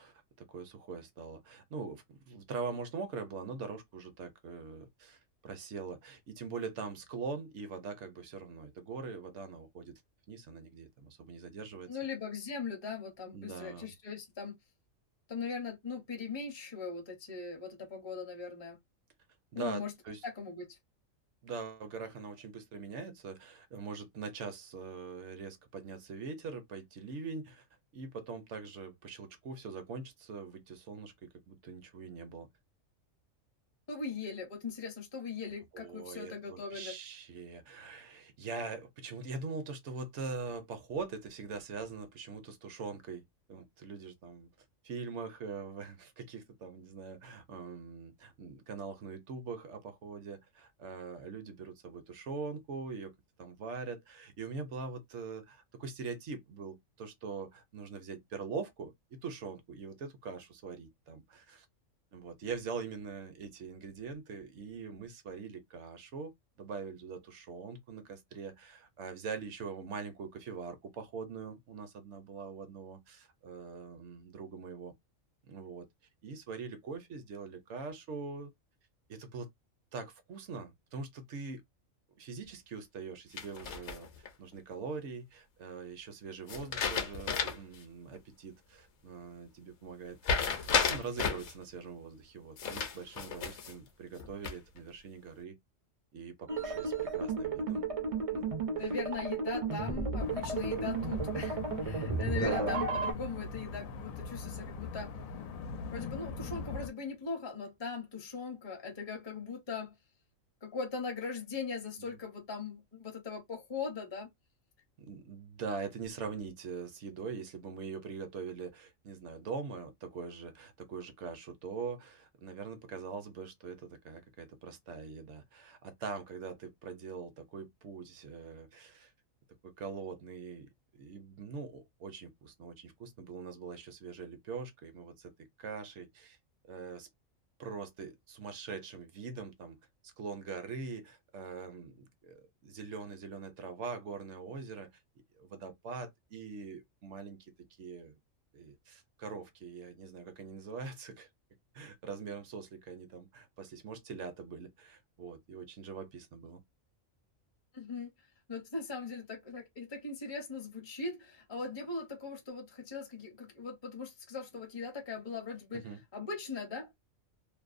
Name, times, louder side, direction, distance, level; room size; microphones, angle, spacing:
voice 1, 0.0-9.9 10.3-11.9 13.3-13.9 19.5-20.2 21.4-27.6 27.9-32.5 35.7-43.2 43.5-44.5 44.8-53.1 53.4-61.7 62.1-66.3 66.6-74.9 75.4-75.9 76.2-78.5 79.1-79.5 79.9-81.6 82.2-84.1 84.4-95.6 96.1-97.8 98.3-98.5 98.8-98.9 102.1-102.9 112.0-112.2 115.0-129.1 129.6-135.3 135.6-136.4 136.7-137.1 137.6-139.8 140.0-144.9 145.4-147.5 147.8-148.2 148.5-151.3 151.7-156.6 165.7-166.0, right 5 dB, 65° right, 0.9 m, -43 dB
voice 2, 11.9-14.6 15.3-18.8 19.5-19.9 20.2-20.8 33.9-37.0 98.8-105.1 105.9-109.9 110.6-114.3 157.7-158.1 158.5-166.9, left 5 dB, 30° left, 0.5 m, -40 dB
sound 1, 83.4-84.3 86.5-87.8 88.1-88.2 90.2-91.5 92.6-93.8 94.2-94.8, left 6 dB, 65° left, 0.9 m, -33 dB
sound 2, 96.5-103.1, right 4 dB, 50° right, 0.4 m, -33 dB
sound 3, 100.2-106.9, left 4 dB, 90° left, 1.0 m, -41 dB
2.6 x 2.1 x 2.4 m
omnidirectional pair, 1.4 m